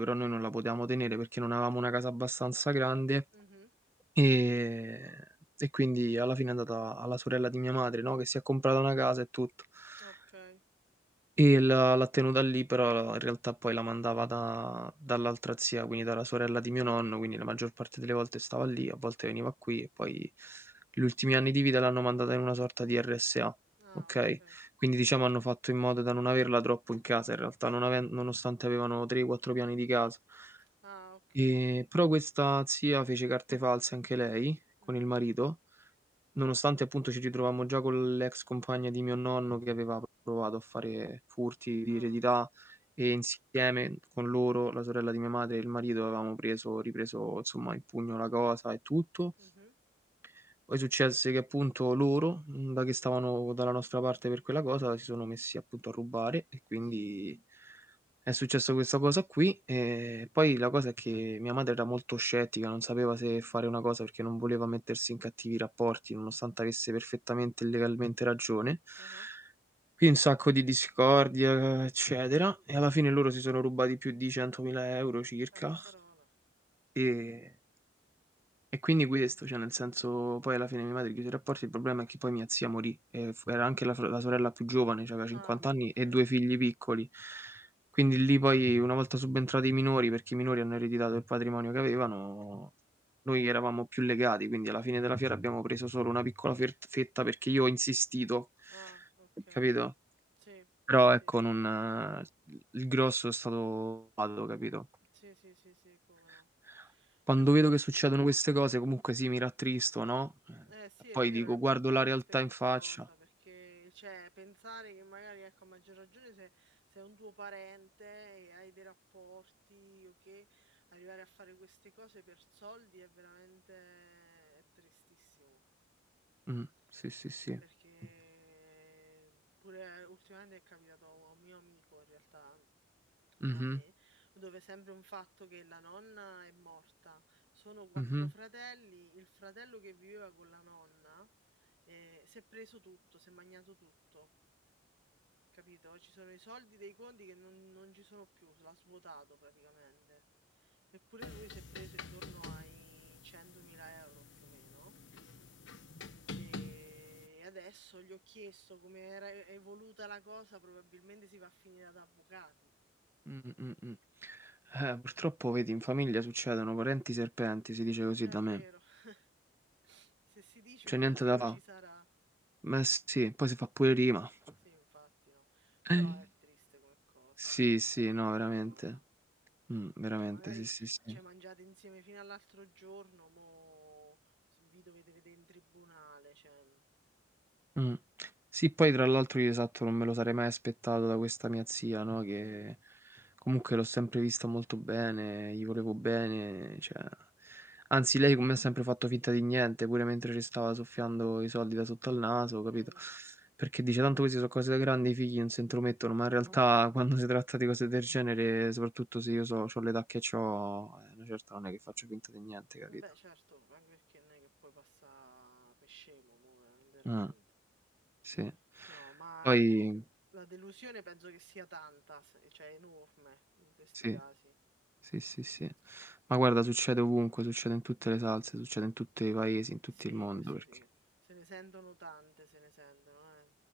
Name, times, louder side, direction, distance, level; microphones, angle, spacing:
voice 1, 0.0-3.2 4.2-5.3 5.6-10.1 11.4-23.6 24.0-30.6 31.4-34.6 34.9-35.6 36.4-49.3 50.7-56.4 56.7-57.9 58.3-69.5 70.0-75.9 77.0-77.5 78.7-87.7 87.9-92.7 93.3-98.8 99.5-99.9 100.9-104.9 106.3-106.4 106.7-106.9 107.3-110.6 111.2-113.0 126.5-126.7 126.9-127.6 133.4-133.8 138.0-138.3 163.3-164.0 164.2-168.6 170.9-171.6 172.6-174.3 175.8-176.2 177.4-179.0 179.7-181.2 187.8-192.8 193.0-197.2 197.4-213.0 217.1-217.3 218.2-219.0 219.5-220.0 224.0-224.2 225.1-230.6, right 1 dB, 15° right, 0.4 m, -31 dB
voice 2, 3.3-3.7 10.0-10.6 23.8-24.5 30.8-31.6 34.8-35.2 41.9-42.2 49.4-49.7 57.0-57.1 68.9-69.3 75.5-76.3 85.3-85.6 86.0-86.2 98.7-99.7 100.4-100.7 101.2-101.3 105.1-106.5 106.7-107.8 110.7-125.6 127.6-132.7 133.4-141.3 141.6-144.3 145.5-150.2 150.6-150.8 151.1-154.9 156.3-162.7 168.2-169.3 169.9-172.1 174.6-177.6 178.0-179.0 180.2-186.8 192.3-192.7 202.7-203.0 212.9-217.4 218.9-219.6 220.3-224.5 229.9-230.9 231.2-233.6, right 3 dB, 70° right, 2.0 m, -54 dB
sound 1, 151.2-157.3, left 3 dB, 75° left, 1.4 m, -49 dB
head